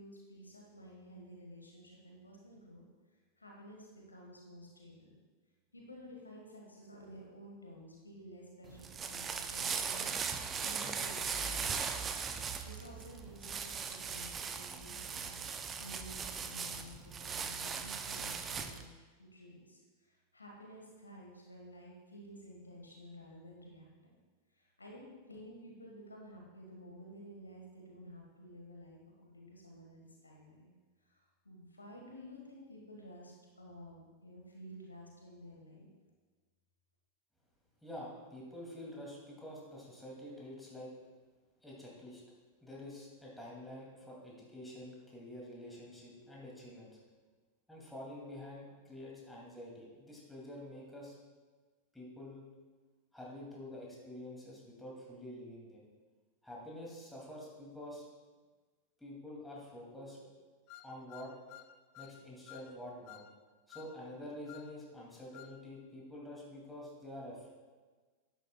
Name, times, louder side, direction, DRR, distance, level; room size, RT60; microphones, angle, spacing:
voice 1, 0.0-5.1 5.7-10.1 10.5-12.1 12.4-18.9 19.2-23.9 24.5-30.7 31.0-35.9, equal, 80° left, -1 dB, 1.7 m, -52 dB
sound 1, 8.6-18.9, right 6 dB, 25° right, 0.6 m, -39 dB
voice 2, 37.8-40.9 41.6-42.2 42.6-46.9 47.7-51.1 51.9-52.4 53.1-55.8 56.4-58.1 59.0-60.3 60.8-61.3 62.0-63.2 63.7-67.5, left 1 dB, 5° left, -4 dB, 2.7 m, -48 dB
sound 2, 60.7-62.2 62.5-62.7 63.1-63.3 63.7-63.9 64.5-64.7 65.3-65.6, left 14 dB, 40° left, 0.5 m, -53 dB
11.0 x 9.1 x 2.4 m, 1.4 s
figure-of-eight pair, 90°, 0 cm